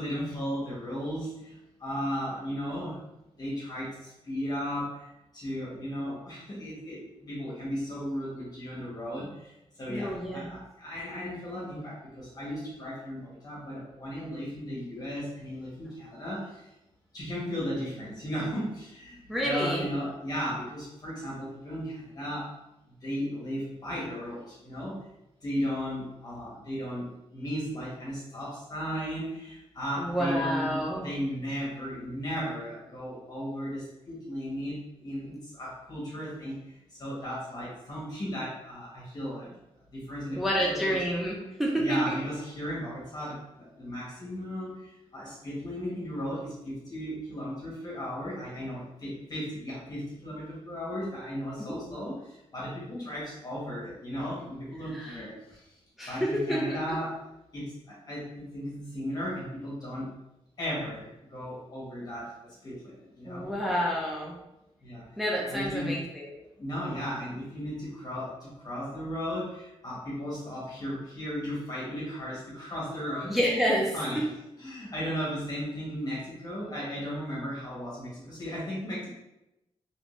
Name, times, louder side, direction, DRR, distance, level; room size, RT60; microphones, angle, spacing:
voice 1, 0.0-3.0 3.4-16.6 17.1-22.5 22.9-25.0 25.4-39.5 39.9-41.0 41.7-55.7 56.1-57.2 57.5-60.1 60.6-63.5 64.8-65.0 65.5-66.0 66.6-73.3 73.9-74.2 74.6-79.1, equal, 40° left, -6 dB, 1.2 m, -35 dB
voice 2, 9.9-10.5 19.3-19.9 30.0-31.1 40.4-42.2 51.6-51.7 54.9-55.2 56.0-57.0 63.2-64.3 65.2-66.4 73.2-74.3, equal, ahead, -4 dB, 0.5 m, -29 dB
3.0 x 2.6 x 3.1 m, 0.90 s
wide cardioid pair, 125°, 11 cm